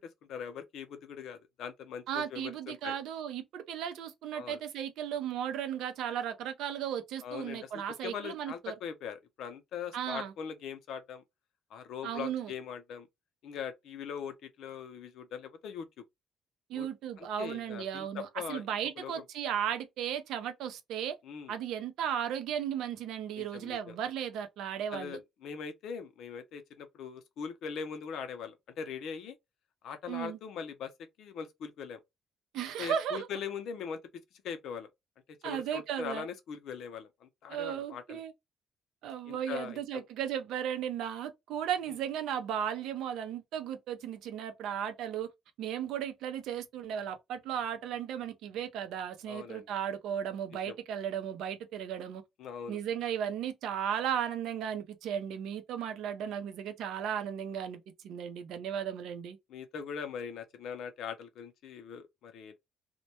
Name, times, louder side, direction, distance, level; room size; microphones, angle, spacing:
voice 1, 0.3-3.0 4.3-4.6 7.2-11.2 11.7-13.1 13.4-15.9 16.7-16.9 17.2-18.6 19.0-19.2 21.2-21.5 23.4-23.9 24.9-29.4 29.8-30.9 31.2-32.0 32.8-34.0 34.4-34.9 35.4-38.2 39.3-40.0 49.3-49.7 50.5-50.8 52.4-52.8 59.5-62.5, left 7 dB, 65° left, 0.5 m, -41 dB
voice 2, 2.1-8.7 9.9-10.3 12.0-12.5 16.7-21.2 21.5-25.2 30.1-30.4 32.5-33.3 35.4-36.3 37.5-38.3 39.0-45.3 45.6-52.2 52.7-59.4, right 9 dB, 80° right, 0.5 m, -35 dB
2.1 x 2.1 x 2.7 m
cardioid pair, 170°, 0 cm